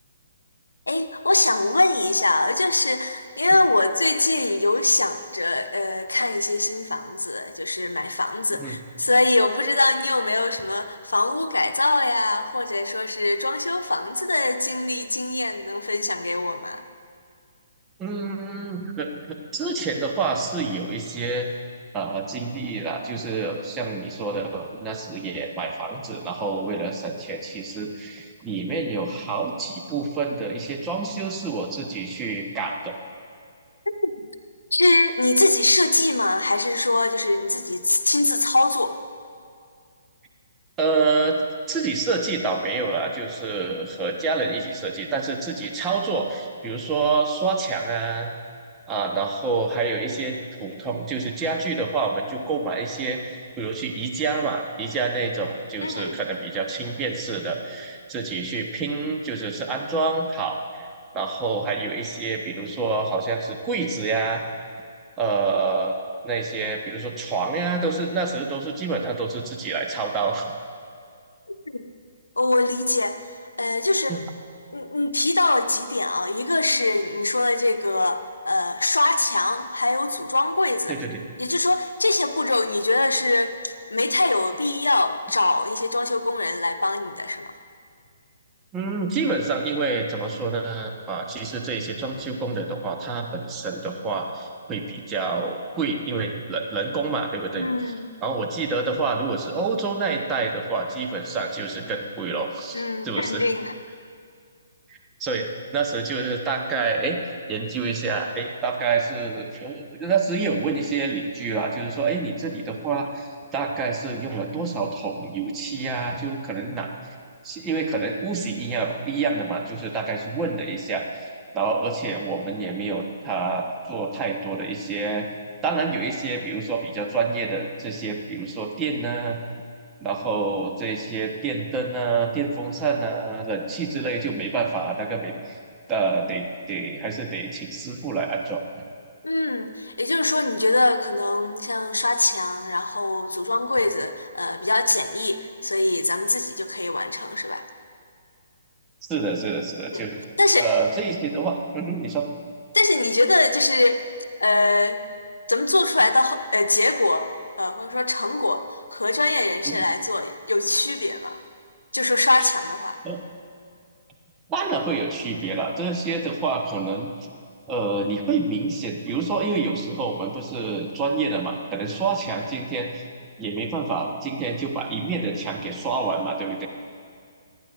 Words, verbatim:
哎，我想问一下，就是因为我最近有想着呃看一些新房子，就是买房子，嗯，所以我不知道你有没有什么房屋改造呀，或者说是装修房子的经历经验能分享给我吗？嗯，可可之前的话是有一些啊、经历啦，就是像你说的，呃，那时也买房子，然后为了省钱，其实里面有好几部分的一些装修是我自己去改的。是你自己设计吗？还是说就是自己亲自操作？呃，自己设计倒没有啦，就是和家人一起设计，但是自己操作，比如说刷墙啊，啊，然后还有一些普通就是家具的话，我们就购买一些，比如去宜家嘛，宜家那种就是可能比较轻便式的，自己去拼，就是是安装好，然后还有一些，比如说好像是柜子呀，呃，那些比如说床呀，都是那时候都是基本上都是自己来操刀。我理解，呃，就是你你提到了几点啊，一个是你说的这个呃刷墙，还有组装柜子，对对对。也就是说这些步骤你觉得是没太有必要找一些装修工人来帮你的是吗？嗯，基本上因为怎么说呢？啊，其实这些装修工人的话，他本身的话会比较贵，因为人人工嘛，对不对？然后我记得的话，如果是欧洲那一带的话，基本上就是更贵咯，是嗯，不是？肯定的。所以那时就是大概哎研究一下，哎大概是那时也有问一些邻居啦，就是说哎你这里的话大概是用了多少桶油漆啊？就可能哪，因为可能屋型一样一样的嘛，就是大概是问了一下，然后而且我们也没有他做太多的一些，当然有一些比如说比较专业的这些，比如说电呢。然后这些电灯啊、电风扇啊、冷气之类就没办法，那个没，呃，得得还是得请师傅来安装。嗯，也就是说，你觉得可能像刷墙，然后组装柜子，呃，比较简易，所以咱们自己就可以完成，是吧？是的，是的，是的，就但是呃这一些的话，嗯哼，你说。但是你觉得就是呃，咱们做出来的呃结果，呃或者说成果和专业人士来做有区别吗？就说刷墙的话，当然会有区别了。这些的话，可能呃，你会明显，比如说，因为有时候我们不是专业的嘛，可能刷墙今天也没办法，今天就把一面的墙给刷完嘛，对不对？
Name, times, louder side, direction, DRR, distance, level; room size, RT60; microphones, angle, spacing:
voice 1, 0.9-16.8 34.0-34.1 34.7-39.0 55.8-56.2 71.5-71.8 72.4-73.2 73.6-74.2 74.7-81.0 81.4-87.5 97.6-98.1 102.7-103.7 139.2-147.6 149.9-150.0 150.4-150.7 152.7-154.0 154.4-155.0 155.5-157.3 157.6-161.4 161.9-163.0, left 2 dB, 85° left, 9 dB, 0.8 m, -22 dB
voice 2, 18.0-21.5 21.9-33.0 40.8-41.4 41.7-48.3 48.9-60.9 61.1-64.4 65.2-65.9 66.2-70.5 74.1-74.2 80.9-81.2 88.7-97.9 98.2-103.4 104.9-107.2 107.5-117.1 117.4-121.3 121.5-125.3 125.6-129.4 130.0-135.6 135.9-138.6 149.0-150.2 150.6-152.3 159.7-159.9 162.4-162.5 163.0-163.2 164.5-167.3 167.7-173.1 173.4-176.7, right 4 dB, 20° right, 0 dB, 1.2 m, -27 dB
27.5 x 9.5 x 2.6 m, 2.2 s
figure-of-eight pair, 135°, 0 cm